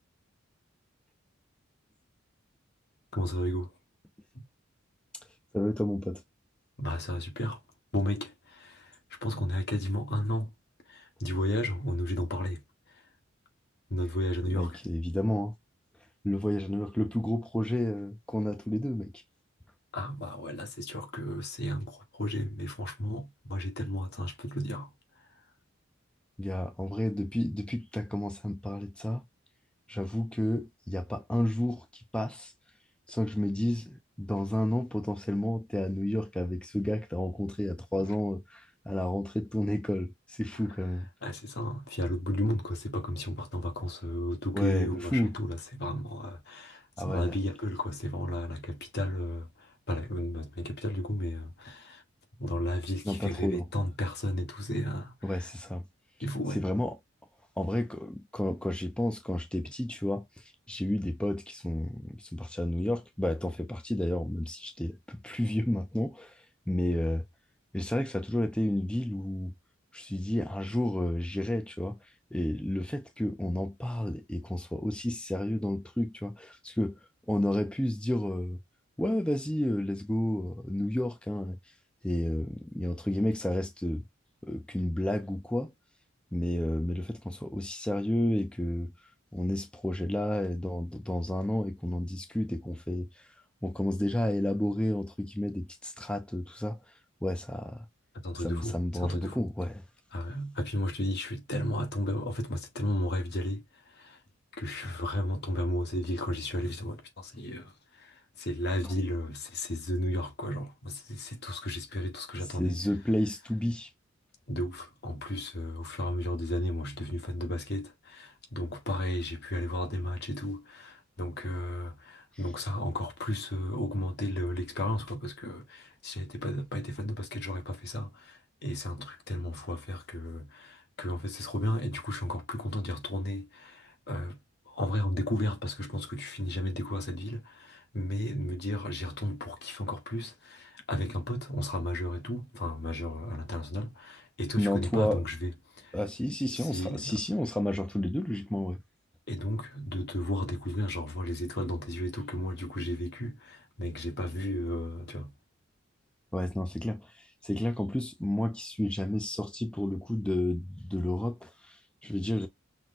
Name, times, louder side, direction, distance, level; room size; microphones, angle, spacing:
voice 1, 3.1-3.7 4.3-4.4 6.8-7.6 7.9-10.5 10.9-12.6 12.9-13.0 13.9-14.8 19.9-24.9 40.5-40.6 41.2-52.0 52.4-55.5 56.2-56.6 98.2-99.5 100.1-104.2 104.5-112.8 114.5-134.4 134.6-146.0 146.5-147.1 149.3-155.3, left 1 dB, 55° left, 1.3 m, -33 dB
voice 2, 5.5-6.2 14.5-15.5 16.2-19.2 26.4-29.2 29.9-32.5 33.1-41.1 44.5-45.3 47.0-47.3 53.0-53.6 55.2-55.8 56.5-57.0 57.6-67.2 67.7-69.5 69.9-76.9 77.3-78.6 79.0-81.7 82.0-84.0 84.4-85.7 86.3-88.9 89.3-93.4 93.6-97.8 98.4-99.8 108.8-108.9 112.5-113.9 122.3-122.4 144.6-145.2 145.9-148.8 156.3-162.5, left 1 dB, 5° left, 0.4 m, -31 dB
5.9 x 2.2 x 4.0 m
head